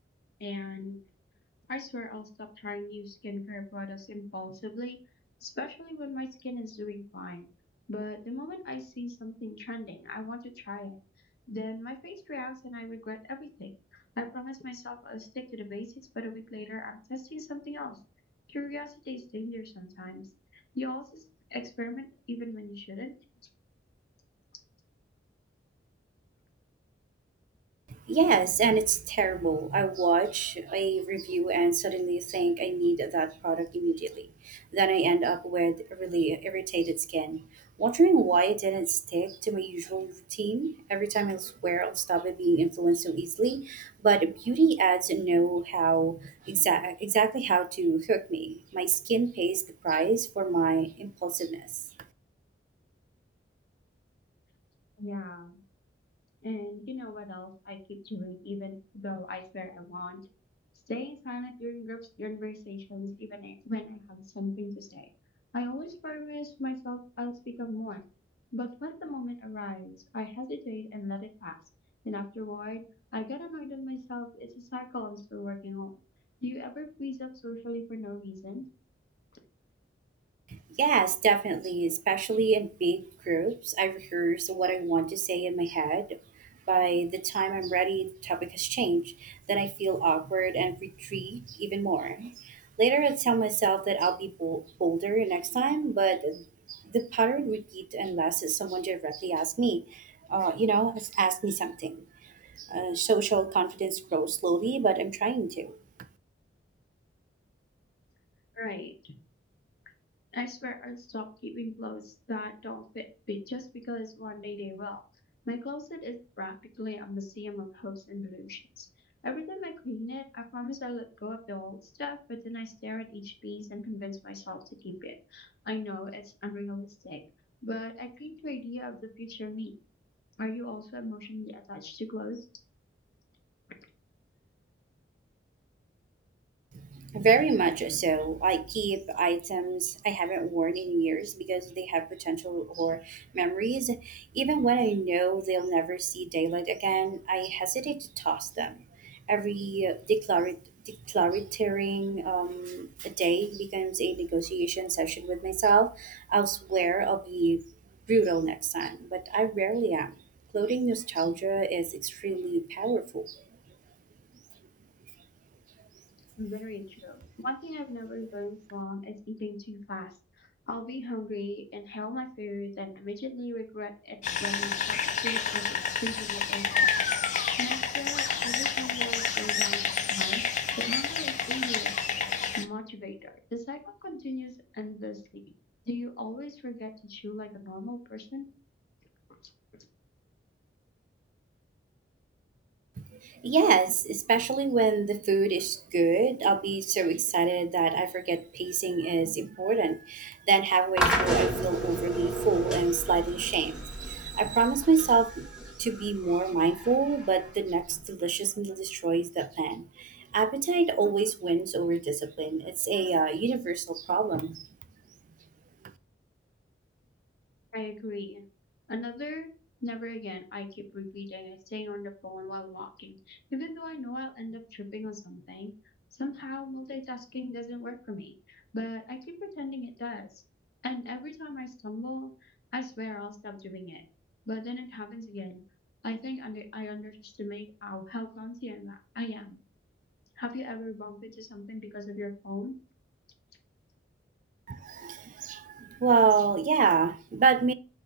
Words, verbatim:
And I swear I'll stop trying new skincare products impulsively, especially when my skin is doing fine. But the moment I see something trending, I want to try it. Then my face reacts and I regret everything. I promise myself I'll stick to the basics, but a week later I'm testing something else. Curiosity is dangerous sometimes. You also s- experiment even when you shouldn't. Yes, and it's terrible. I watch a review and suddenly think I need that product immediately. Then I end up with really irritated skin, wondering why it didn't stick to my usual routine. Every time I swear I'll stop it being influenced so easily, but beauty ads know how exa- exactly how to hook me. My skin pays the price for my impulsiveness. Yeah. And you know what else I keep doing even though I swear I won't? Staying silent during group conversations even i- when I have something to say. I always promise myself I'll speak up more. But when the moment arrives, I hesitate and let it pass. And afterward, I get annoyed at myself. It's a cycle I'm still working on. Do you ever freeze up socially for no reason? Yes, definitely, especially in big groups. I rehearse what I want to say in my head. By the time I'm ready, the topic has changed. Then I feel awkward and retreat even more. Later, I tell myself that I'll be bol- bolder next time, but the pattern repeat unless someone directly asks me, uh, you know, ask me something. Uh, social confidence grows slowly, but I'm trying to. Right. I swear I'll stop keeping clothes that don't fit me just because one day they will. My closet is practically a museum of hopes and delusions. Every time I clean it, I promise I'll let go of the old stuff, but then I stare at each piece and convince myself to keep it. I know it's unrealistic, but I cling to the idea of the future me. Are you also emotionally attached to clothes? Very much so. I keep items I haven't worn in years because they have potential or memories. Even when I know they'll never see daylight again, I hesitate to toss them. Every uh, declar- decluttering um, a day becomes a negotiation session with myself. I'll swear I'll be brutal next time, but I rarely am. Clothing nostalgia is extremely powerful. Very true. One thing I've never learned from is eating too fast. I'll be hungry, inhale my food, and immediately regret it when I stop squeeze it, squeezing it in all. And I swear I wish I would slow down next time, but hunger is dangerous motivator. The cycle continues endlessly. Do you always forget to chew like a normal person? Yes, especially when the food is good. I'll be so excited that I forget pacing is important. Then halfway through, I feel overly full and slightly ashamed. I promise myself to be more mindful, but the next delicious meal destroys that plan. Appetite always wins over discipline. It's a uh, universal problem. I agree. Another never again I keep repeating is staying on the phone while walking. Even though I know I'll end up tripping on something, somehow multitasking doesn't work for me. But I keep pretending it does. And every time I stumble, I swear I'll stop doing it. But then it happens again. I think under I underestimate how, how clumsy I'm, I am. Have you ever bumped into something because of your phone? Well, yeah, but maybe.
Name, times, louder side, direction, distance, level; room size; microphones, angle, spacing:
voice 1, 0.4-1.0 1.7-5.0 5.4-7.5 7.9-11.0 11.5-18.0 18.5-20.3 20.5-21.2 21.5-23.1 55.0-55.6 56.4-60.2 60.9-65.1 65.5-68.0 68.5-71.5 72.0-72.8 73.1-76.0 76.4-78.7 108.5-109.1 110.3-115.0 115.4-118.9 119.2-127.2 127.6-129.7 130.4-132.4 166.4-176.9 177.6-180.4 180.8-182.0 182.6-185.4 185.9-188.5 217.7-218.4 218.9-219.5 219.8-225.7 226.2-230.3 230.8-232.3 232.7-234.0 234.5-235.6 236.0-239.6 240.4-242.7, left 2 dB, 60° left, 1.1 m, -38 dB
voice 2, 28.1-37.4 37.8-51.7 80.8-86.2 86.7-96.4 96.7-102.0 102.6-105.8 137.0-148.8 149.0-150.6 150.9-157.6 158.1-160.1 160.5-163.4 193.2-214.7 244.7-247.7, right 5 dB, 45° right, 0.3 m, -27 dB
sound 1, 174.2-182.6, left 7 dB, 40° left, 0.5 m, -29 dB
sound 2, 201.0-208.0, right 1 dB, 5° right, 1.2 m, -32 dB
6.4 x 3.0 x 4.9 m
head